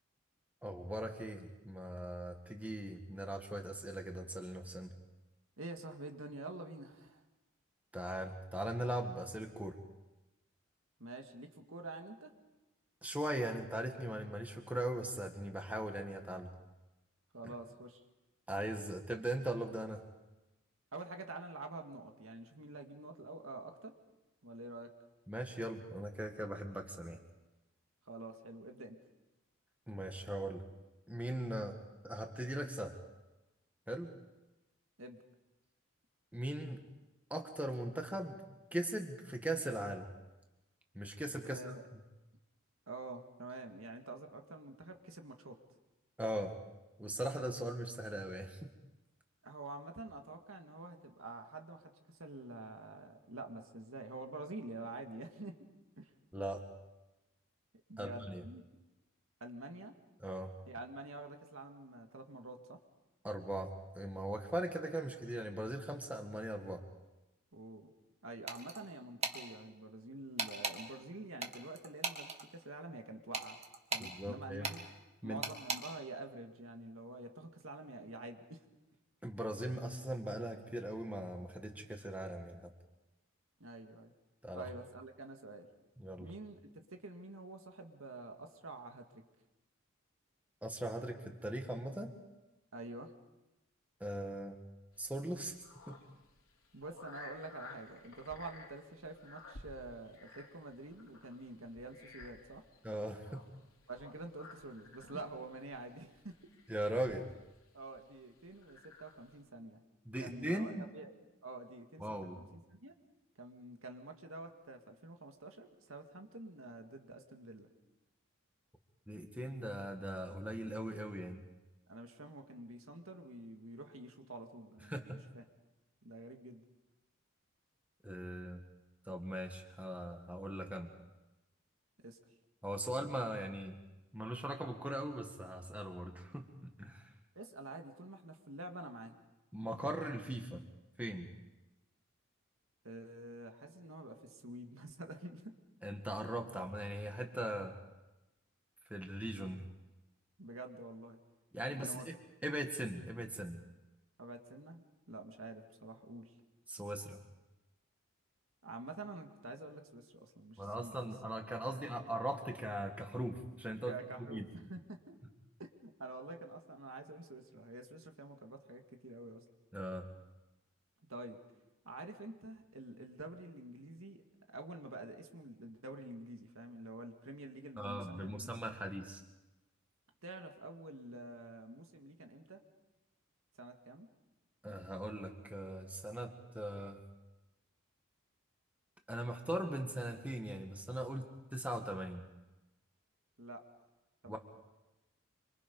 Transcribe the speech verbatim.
أخبارك إيه؟ ما تيجي نلعب شوية أسئلة كده نسلي نفسنا. ايه يا صاحبي، إيه الدنيا؟ يلا بينا. تعال تعال نلعب أسئلة كورة. ماشي، ليك في الكورة يعني انت؟ شوية يعني أنت عارفني مالي- ماليش في الكورة أوي، بس أديني بحاول يعني أتعلم. خلاص خش. عايز تبدأ أنت ولا أبدأ أنا؟ اول حاجة تعالى نلعبها بنقط، يعني نشوف مين اللي هيجيب نقط الأو... آه اكتر، ولا ايه رأيك؟ ماشي يلا، أنا كده كده بحب أكسب يعني. خلاص حلو، ابدأ انت. ماشي هقول. مين هبتدي لك سهل. حلو. ابدأ. مين أكتر منتخب كسب في كأس العالم؟ مش كسب كأس اه العالم. آه، تمام، يعني انت قصدك اكتر منتخب كسب ماتشات. آه. والصراحة ده سؤال مش سهل أوي يعني. هو عامة اتوقع ان هو هتبقى حد ما خدش كاس ال آه، لا بس ازاي، هو البرازيل يا عادي يعني. لا. بجد؟ ألمانيا. المانيا. اه. هي المانيا واخدة كاس العالم ثلاث مرات صح؟ أربعة، ما هو كفاية كده كده مش كتير يعني، البرازيل خمسة ألمانيا أربعة. اوه. ايوه عامة هي منطقية، البرازيل البرازيل يعني في الوقت اللي هي ما خدتش فيه كأس العالم هي كانت واقعة، فاهم؟ بالظبط انما هي المانيا من معظم عمرها هي افريج، يعني اللي هو يا بتاخد كأس العالم يا يا عادي. البرازيل أساسا بقالها كتير قوي ما ما خدتش كأس العالم يعني حتى. ايوه ايوه. تعالى طيب خ- اسألك انا سؤال. يلا. مين تفتكر مين هو صاحب آه، اسرع هاتريك؟ أسرع هاتريك في التاريخ عامة. ايوه. آه... سورلوس. بص انا هقول لك على حاجة، انت طبعا انت لسه شايف ماتش آه، اتلتيكو مدريد، وكان مين؟ كان ريال سوسيداد صح؟ اه. عشان كده انت قلت سورلوس، بس لا هو ماني عادي. يا راجل. اه دقيقتين وستة وخمسين ثانية. كان دقيقتين. وقتها بي... اه دقيقتين واو. ستة وخمسين ثانية. كان كان الماتش دوت في ألفين وخمستاشر ساوثهامبتون آه، ضد استون فيلا. دقيقتين ده ده قليل قوي قوي يعني. انا مش فاهم، هو كان بيسنتر وي... ويروح يشوط على طول، انا مش مش فاهم. ده غريب جدا. آه... طب ماشي ه... هقول لك أنا. اسأل. هو سؤال ما يعني ملوش علاقة بالكورة قوي، بس هسأله برضه. اسأل عادي، طول ما احنا في اللعبة انا معاك. مقر الفيفا فين؟ أه حاسس ان هو بقى في السويد مثلا. انت قربت عم يعني، هي حتة في الريجون دي. بجد والله. يعني بس الدنمارك. إيه- ابعد سنة ابعد سنة. ابعد سنة. لا مش عارف بصراحة، قول. سويسرا. عامة انا كنت عايز اقول لك سويسرا اصلا مش وانا السويد، اصلا بس انا كان قصدي قربت ك... كحروف عشان انت ك- قلت كحروف. سويد. انا والله كان اصلا انا عايز اقول سويسرا، هي سويسرا فيها مقرات حاجات كتير قوي اصلا. اه. طيب، عارف انت ال- الدوري الانجليزي اول ما بقى ده اسمه الدوري الانجليزي، فاهم؟ اللي هو البريمير ليج اه بالمسمى بالمسمى الحديث. الحديث. تعرف اول آه، موسم ليه كان امتى؟ سنة كام؟ آه هقول لك آه سنة آه انا محتار بين سنتين يعني، بس انا قلت تسعة وثمانين. لا، و... سبعة.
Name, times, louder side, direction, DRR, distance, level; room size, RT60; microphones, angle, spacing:
voice 1, 0.6-4.9 7.9-9.8 13.0-16.5 18.5-20.0 25.3-27.2 29.9-30.6 31.1-31.8 32.0-33.0 33.9-34.1 36.3-36.8 37.3-38.4 38.7-40.1 40.9-41.7 46.2-46.5 47.0-48.7 56.3-56.6 58.0-58.4 60.2-60.5 63.2-66.8 74.0-74.7 75.2-75.4 79.2-82.7 84.4-84.7 86.0-86.3 90.6-92.1 94.0-94.6 95.0-95.6 95.9-96.0 102.8-103.4 106.7-107.3 110.1-110.9 112.0-112.4 119.1-121.4 124.9-125.2 128.0-128.6 129.1-130.9 132.6-133.8 134.1-137.1 139.5-140.7 141.0-141.3 145.8-147.8 148.9-149.6 151.5-152.2 152.4-153.6 156.7-157.2 160.6-164.0 164.3-164.4 169.7-170.1 177.8-179.2 184.6-187.0 189.1-192.2 194.3-194.4, right 1 dB, 5° right, 3 dB, 1.8 m, -40 dB
voice 2, 5.6-7.2 11.0-12.3 17.3-18.0 20.9-23.9 24.4-24.9 28.0-29.0 35.0-35.2 41.4-41.9 42.9-45.6 49.4-55.6 56.0-56.1 57.9-58.7 59.4-59.9 60.7-62.8 67.5-67.9 68.2-73.6 73.9-74.9 75.2-78.6 83.6-84.1 84.5-85.7 86.2-86.6 86.9-89.2 92.7-93.1 96.7-102.6 103.9-106.4 107.7-109.8 110.2-111.1 111.4-112.0 112.4-112.9 113.4-117.7 121.9-125.4 126.0-126.6 132.0-132.2 137.4-139.1 142.8-145.5 149.4-149.5 150.4-151.2 151.7-152.1 154.2-156.3 158.6-161.1 161.5-161.9 163.9-165.2 165.6-169.4 171.1-171.4 171.8-174.2 174.5-178.6 180.2-182.6 183.6-184.1 193.4-193.6 194.2-194.4, right 2 dB, 75° right, 4 dB, 2.1 m, -48 dB
sound 1, 68.5-68.8 69.2-69.4 70.4-70.8 71.4-72.4 73.3-74.1 74.6-74.8 75.4-75.8, right 4 dB, 30° right, 1.8 m, -37 dB
sound 2, 94.9-109.4, left 3 dB, 80° left, 3.3 m, -56 dB
26.5 x 25.0 x 5.5 m, 1.0 s
head